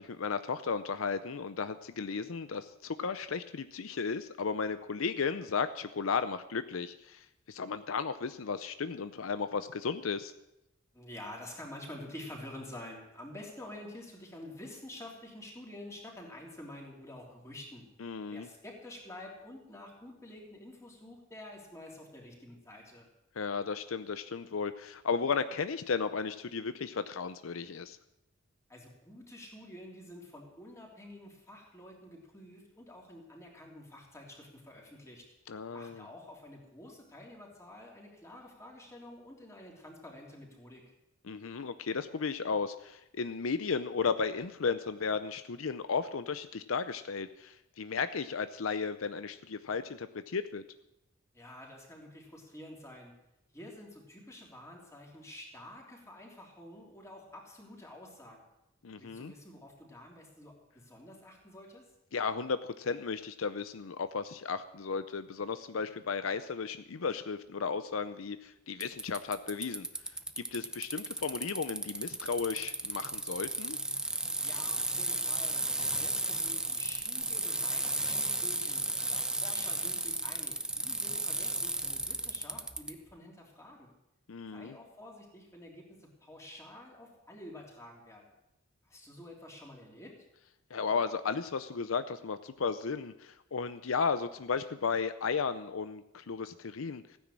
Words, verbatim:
mit meiner Tochter unterhalten und da hat sie gelesen, dass Zucker schlecht für die Psyche ist, aber meine Kollegin sagt, Schokolade macht glücklich. Wie soll man da noch wissen, was stimmt und vor allem auch was gesund ist? Ja, das kann manchmal wirklich verwirrend sein. Am besten orientierst du dich an wissenschaftlichen Studien statt an Einzelmeinungen oder auch Gerüchten. Wer Mhm. skeptisch bleibt und nach gut belegten Infos sucht, der ist meist auf der richtigen Seite. Ja, das stimmt, das stimmt wohl. Aber woran erkenne ich denn, ob eine Studie wirklich vertrauenswürdig ist? Also gute Studien, die sind von unabhängigen Fachleuten geprüft und auch in anerkannten Fachzeitschriften veröffentlicht. Achte Ah. auch auf eine große Teilnehmerzahl, eine klare Fragestellung und in eine transparente Methodik. Mhm, okay, das probiere ich aus. In Medien oder bei Influencern werden Studien oft unterschiedlich dargestellt. Wie merke ich als Laie, wenn eine Studie falsch interpretiert wird? Ja, das kann wirklich frustrierend sein. Hier sind so typische Warnzeichen starke Vereinfachungen oder auch absolute Aussagen. Willst du Mhm. wissen, worauf du da am besten so besonders achten solltest? Ja, hundert Prozent möchte ich da wissen, auf was ich achten sollte. Besonders zum Beispiel bei reißerischen Überschriften oder Aussagen wie die Wissenschaft hat bewiesen. Gibt es bestimmte Formulierungen, die misstrauisch machen sollten? Ja, auf jeden Fall. Also Sätze wie Studie beweist endgültig oder Forscher sind sich einig. Die sind verlässlich, denn Wissenschaft, die lebt von Hinterfragen. Sei Mhm. auch vorsichtig, wenn Ergebnisse pauschal auf alle übertragen werden. Hast du so etwas schon mal erlebt? Ja, wow, also alles, was du gesagt hast, macht super Sinn. Und ja, so zum Beispiel bei Eiern und Cholesterin.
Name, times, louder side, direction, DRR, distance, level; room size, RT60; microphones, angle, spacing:
voice 1, 0.0-10.3 18.0-18.5 23.4-28.0 35.5-36.1 41.2-50.6 58.8-59.3 62.1-69.9 70.4-73.8 84.3-84.7 90.7-97.2, left 5 dB, 75° left, 12 dB, 0.6 m, -34 dB
voice 2, 10.9-17.9 18.3-23.1 28.7-35.2 35.7-40.8 51.3-53.1 53.5-58.4 59.0-61.8 74.4-83.9 84.5-88.2 88.9-90.1, left 1 dB, 15° left, -1 dB, 3.5 m, -49 dB
Bicycle, 68.8-82.9, right 2 dB, 5° right, 0.7 m, -34 dB
15.5 x 10.0 x 7.5 m, 0.87 s
head